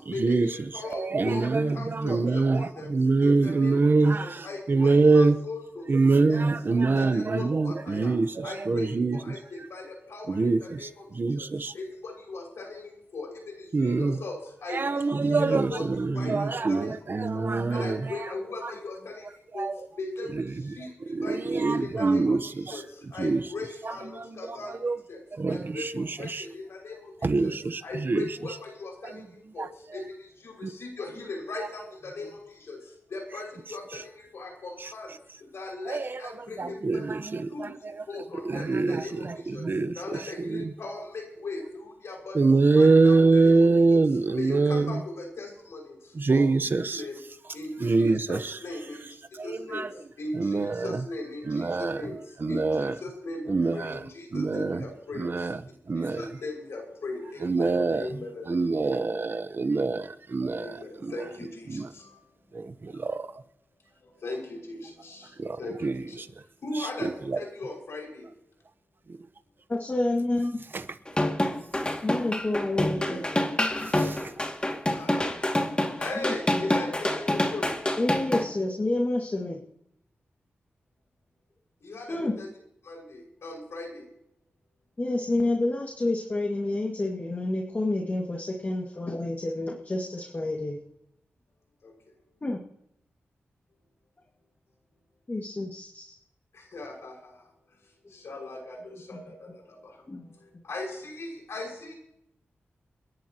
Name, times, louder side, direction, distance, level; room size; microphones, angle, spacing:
voice 1, 0.1-1.5 1.7-2.9 3.2-3.9 4.2-6.5 7.0-8.2 8.4-8.9 9.2-9.8 10.1-10.9 11.4-11.5 11.7-13.6 13.8-14.4 14.6-14.8 15.2-15.9 16.1-16.8 17.3-17.4 17.7-19.2 19.5-19.7 20.0-20.3 20.7-20.9 21.2-22.4 22.7-22.8 23.1-24.7 25.1-25.2 25.5-27.0 27.4-27.6 27.8-29.1 29.5-30.0 30.4-32.3 32.7-32.8 33.1-34.0 34.3-35.1 35.5-37.0 37.5-37.7 38.1-39.3 39.5-39.6 40.0-42.4 42.7-43.6 43.9-44.0 44.4-45.9 46.3-46.5 46.9-47.2 47.5-49.0 49.4-49.8 50.2-52.2 52.5-55.3 56.2-59.1 60.6-61.8 64.2-65.2 65.6-65.8 66.6-68.3 73.1-73.2 74.9-75.3 76.0-77.7 81.8-82.5 82.9-84.0 96.7-97.2 98.2-99.3 100.7-101.9, left 2 dB, 80° left, 5.8 m, -38 dB
voice 2, 0.9-2.6 2.9-4.2 4.7-5.3 5.9-9.2 10.3-10.6 11.2-11.7 13.7-14.1 14.7-15.7 16.2-18.0 19.6-19.7 21.1-22.4 23.2-23.4 24.8-24.9 25.4-25.6 27.2-27.5 28.1-28.2 30.6-30.7 35.9-36.0 36.6-37.4 38.5-39.0 39.6-39.9 42.3-44.9 46.2-47.0 47.8-48.4 49.7-49.8 50.4-50.7 51.5-51.9 52.4-52.9 53.5-53.9 54.3-54.8 55.2-55.5 55.9-56.2 57.4-58.0 58.5-60.0 60.3-60.7 61.0-61.1 63.0-63.2 65.4-65.5 65.8-65.9 74.0-74.1, right 3 dB, 50° right, 1.0 m, -23 dB
voice 3, 69.7-70.6 72.0-73.5 76.5-76.7 78.0-79.6 82.1-82.3 85.0-90.8 92.4-92.6 95.3-96.2 99.1-99.2 100.1-100.3, left 2 dB, 40° left, 2.1 m, -29 dB
sound 1, 71.1-78.4, left 1 dB, 20° left, 2.4 m, -27 dB
29.5 x 11.0 x 3.0 m
cardioid pair, 60°, 4 cm